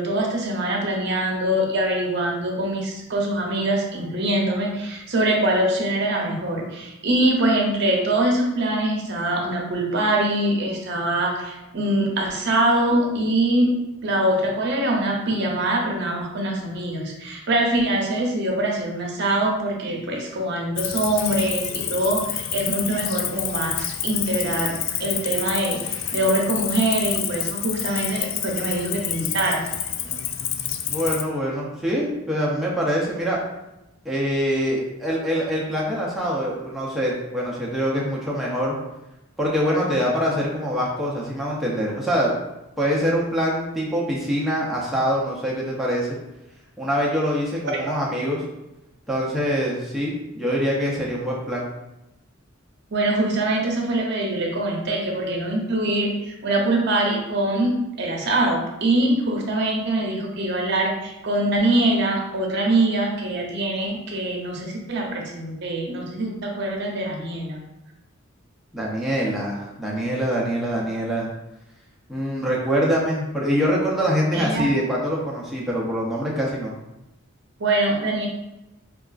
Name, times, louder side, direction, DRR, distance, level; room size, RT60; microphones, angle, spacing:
voice 1, 0.0-13.7 14.0-24.7 25.0-29.7 47.6-48.0 52.9-67.6 74.3-74.7 77.6-78.3, right 1 dB, 55° right, 0 dB, 0.6 m, -23 dB
Cricket, 20.8-31.2, left 10 dB, 65° left, 0.3 m, -28 dB
voice 2, 30.0-33.4 34.0-38.7 39.4-42.3 42.8-46.2 46.8-48.4 49.1-51.7 68.7-71.3 72.1-76.7, equal, ahead, -5 dB, 0.5 m, -24 dB
4.7 x 2.3 x 2.4 m, 0.94 s
head